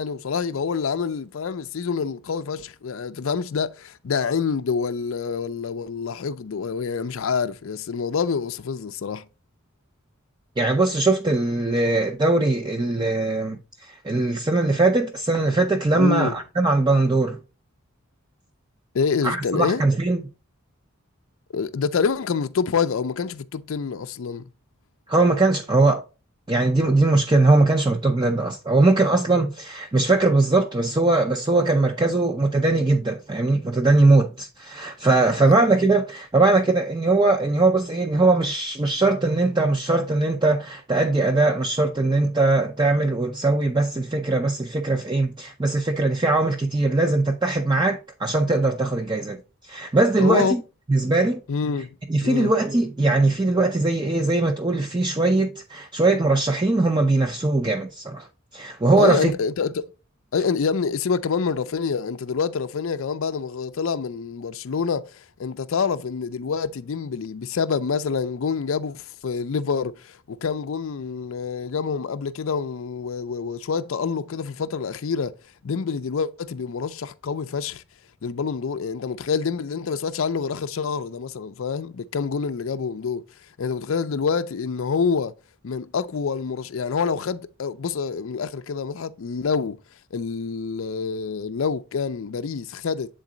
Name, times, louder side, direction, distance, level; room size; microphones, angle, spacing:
voice 1, 0.0-9.2 15.9-16.3 18.9-19.8 21.5-24.4 50.2-50.6 51.5-51.9 52.2-52.5 59.0-59.8 60.3-75.3 75.6-77.8 78.2-83.2 83.6-85.3 85.6-89.8 90.1-93.1, left 5 dB, 70° left, 0.4 m, -26 dB
voice 2, 10.6-17.4 19.2-20.2 25.1-26.0 26.5-49.4 49.6-50.6 50.9-51.4 52.1-58.3 58.5-59.3, right 2 dB, 20° right, 0.5 m, -20 dB
8.3 x 3.8 x 3.8 m
head